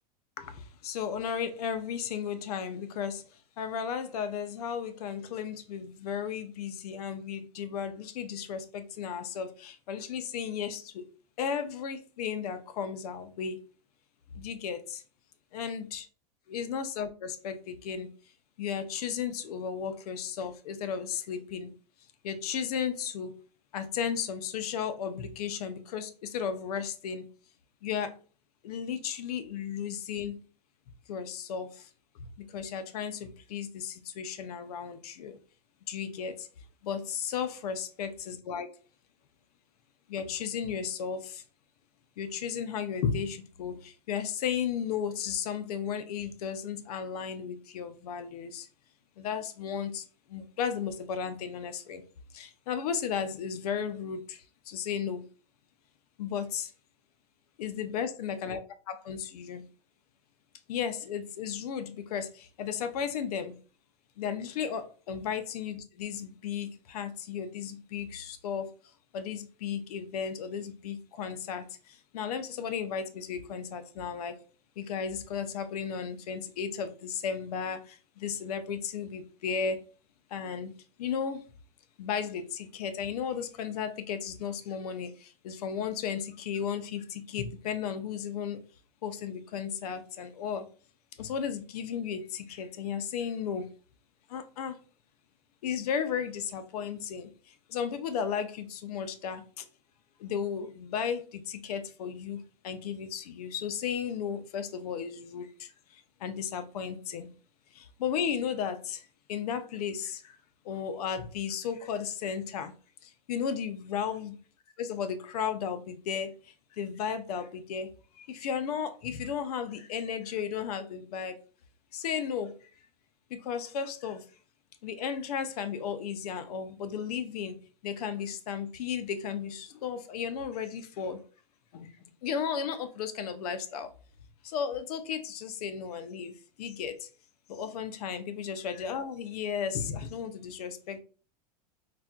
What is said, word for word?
So honoring every single time, because I realized that there's how we can claim to be very busy and we di- we're literally disrespecting ourselves. We're literally saying yes to everything that comes our way. Do you get? And it's not self respect again. You are choosing to overwork yourself instead of sleeping. You're choosing to attend some social obligation because instead of resting, you are literally losing yourself because you're trying to please the situation around you. Do you get? But self respect is like you're choosing yourself, you're choosing how your day should go. You are saying no to something when it doesn't align with your values. That's one. That's the most important thing, honestly. Now, people say that it's very rude to say no, but it's the best thing that can ever happen to you. Yes, it's it's rude because you're disappointing them. They're literally uh, inviting you to this big party or this big stuff or this big event or this big concert. Now, let me say somebody invites me to a concert now, like, you guys, this concert is happening on twenty-eighth of December. This celebrity will be there, and you know, buys the ticket. And you know, all those concert tickets is not small money. It's from one twenty k, one fifty k, depending on who's even hosting the concerts and all. So what is giving you a ticket and you're saying no? Uh-uh. It's very, very disappointing. Some people that like you too much that they will buy the ticket for you and give it to you. So saying no, first of all, is rude and disappointing. But when you know that in that place or at the so-called center, you know the round, first of all, the crowd that will be there, the vibe that will be there. If you're not, if you don't have the energy or you don't have the vibe, say no. Because first off, the entrance can be all easy and all, but the living, there can be stampede, there can be stuff, and you're not ready for, you know, you're not up for those kind of lifestyle. So it's okay to just say no and leave. You get. But oftentimes people just try to, oh yes, I don't want to disrespect.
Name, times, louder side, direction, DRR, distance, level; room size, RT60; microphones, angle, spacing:
voice 1, 0.4-11.0 11.4-13.6 14.3-15.0 15.5-16.1 16.5-18.1 18.6-21.7 22.2-23.3 23.7-27.2 27.8-28.2 28.6-30.4 31.1-31.9 32.2-35.4 35.9-36.5 36.8-38.7 40.1-41.4 42.2-48.7 49.2-52.0 52.3-55.3 56.2-56.7 57.6-58.6 58.9-59.7 60.7-63.6 64.2-68.7 69.1-74.4 74.8-79.8 80.3-80.7 81.0-81.4 82.0-88.6 89.0-90.7 91.2-93.7 94.3-94.8 95.6-99.7 100.2-107.3 107.7-110.4 110.6-112.7 113.0-114.4 114.8-117.9 118.1-121.4 121.9-122.7 123.3-124.3 124.8-131.2 131.7-131.9 132.2-133.9 134.4-137.1 137.5-141.0, left 7 dB, 65° left, 10 dB, 0.5 m, -34 dB
4.1 x 2.2 x 2.3 m, 0.37 s
supercardioid pair, 180°, 21 cm